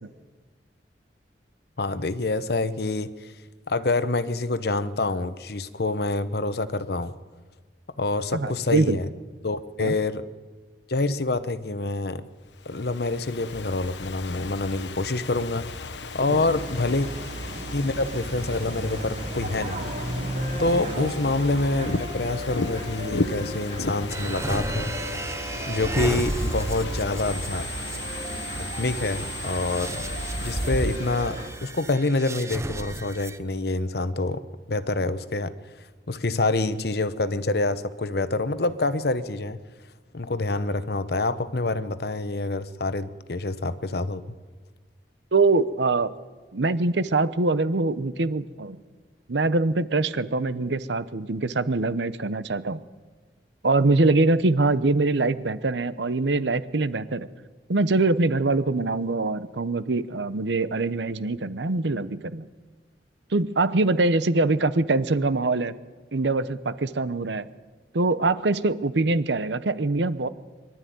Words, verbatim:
हाँ देखिए, ऐसा है कि अगर मैं किसी को जानता हूँ जिसको मैं भरोसा करता हूँ और हाँ सब हाँ, कुछ सही है, बिल्कुल। तो हाँ फिर जाहिर सी बात है कि मैं लव मैरिज के लिए अपने घर वालों को मनाने मनाने की कोशिश करूँगा। और भले ही मेरा प्रेफरेंस अगर लव मैरिज पर कोई है नहीं, तो उस मामले में मैं प्रयास करूँगा कि एक ऐसे इंसान से मुलाकात हो जो कि बहुत ज़्यादा धार्मिक है, और जिस पे इतना उसको पहली नज़र में ही देख के भरोसा हो जाए कि नहीं, ये इंसान तो बेहतर है, उसके उसकी सारी चीज़ें, उसका दिनचर्या सब कुछ बेहतर हो, मतलब काफ़ी सारी चीज़ें हैं उनको ध्यान में रखना होता है। आप अपने बारे में बताएं, ये अगर सारे केसेस आपके साथ हो तो। तो अ, मैं जिनके साथ हूँ, अगर वो उनके वो अ, मैं अगर उन पर ट्रस्ट करता हूँ, मैं जिनके साथ हूँ, जिनके साथ मैं लव मैरिज करना चाहता हूँ, और मुझे लगेगा कि हाँ ये मेरी लाइफ बेहतर है और ये मेरी लाइफ के लिए बेहतर है, तो मैं जरूर अपने घर वालों को मनाऊंगा और कहूंगा कि अ, मुझे अरेंज मैरिज नहीं करना है, मुझे लव भी करना है। तो आप ये बताइए, जैसे कि अभी काफी टेंशन का माहौल है, इंडिया वर्सेस पाकिस्तान हो रहा है, तो आपका इस पे ओपिनियन क्या रहेगा? क्या इंडिया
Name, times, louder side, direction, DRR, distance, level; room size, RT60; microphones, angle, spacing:
voice 1, 1.8-3.1 3.7-7.1 8.0-9.1 9.4-10.2 10.9-12.2 12.7-15.7 16.1-17.1 17.7-19.8 20.6-24.9 25.2-25.4 25.7-27.7 28.6-30.0 30.4-35.5 36.1-39.6 40.1-44.2, left 2 dB, 60° left, 13 dB, 0.9 m, -26 dB
voice 2, 8.3-9.0 9.8-9.9 16.3-16.4 20.9-21.1 45.3-46.1 46.5-48.8 49.3-52.8 53.6-57.3 57.7-62.5 63.3-65.7 66.1-67.5 67.9-70.3, right 3 dB, 80° right, 14 dB, 0.8 m, -23 dB
Ocean / Fireworks, 12.5-31.8, left 3 dB, 85° left, 1.0 m, -36 dB
sound 1, 16.3-31.5, right 1 dB, 40° right, 2.7 m, -36 dB
sound 2, 24.1-33.4, right 1 dB, 15° right, 0.7 m, -32 dB
23.5 x 12.0 x 9.3 m, 1.4 s
head